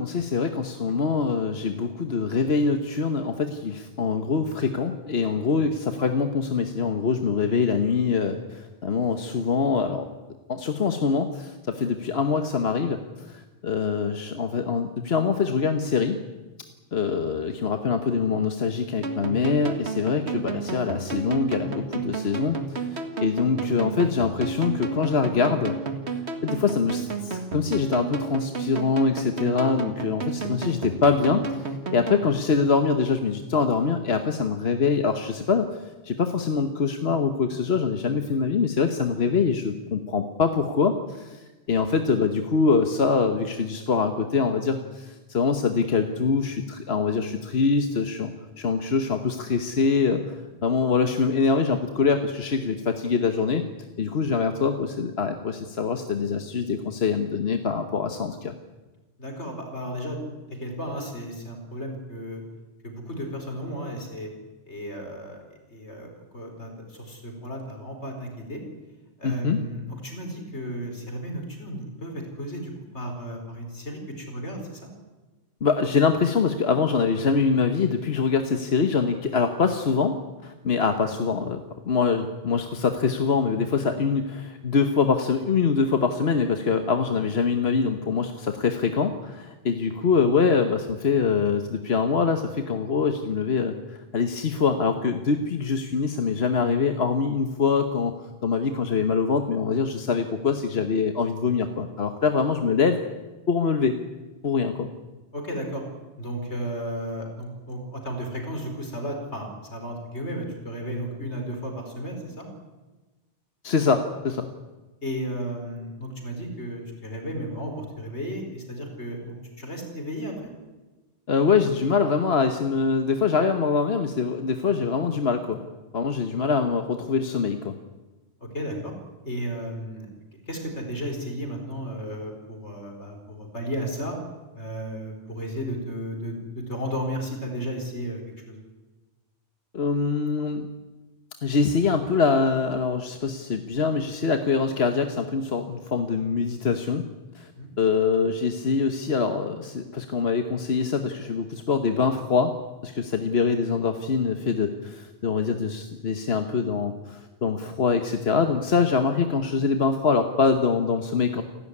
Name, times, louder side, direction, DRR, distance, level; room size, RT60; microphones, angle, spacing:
voice 1, 0.0-10.1 10.5-16.2 16.9-25.8 26.1-35.7 36.0-48.3 48.6-53.6 54.0-58.5 69.2-69.6 75.6-80.2 80.4-81.6 81.9-93.7 94.1-98.1 98.4-103.0 103.5-104.0 104.4-104.9 113.6-114.5 121.3-125.6 125.9-127.7 139.7-140.7 141.4-147.1 147.3-147.5 147.8-152.5 152.8-161.4, left 5 dB, 65° left, 7 dB, 1.4 m, -24 dB
sound 1, 19.0-32.3, right 4 dB, 70° right, 2.2 m, -32 dB
voice 2, 59.2-60.3 60.5-62.4 62.8-64.3 64.7-65.4 65.7-68.6 69.2-74.9 105.3-105.8 106.2-112.5 115.0-120.5 128.5-128.9 129.2-130.1 130.5-134.2 134.5-138.2 138.5-138.6 147.6-147.7, equal, 85° left, 3 dB, 5.2 m, -34 dB
28.5 x 13.0 x 9.8 m, 1.2 s
omnidirectional pair, 1.1 m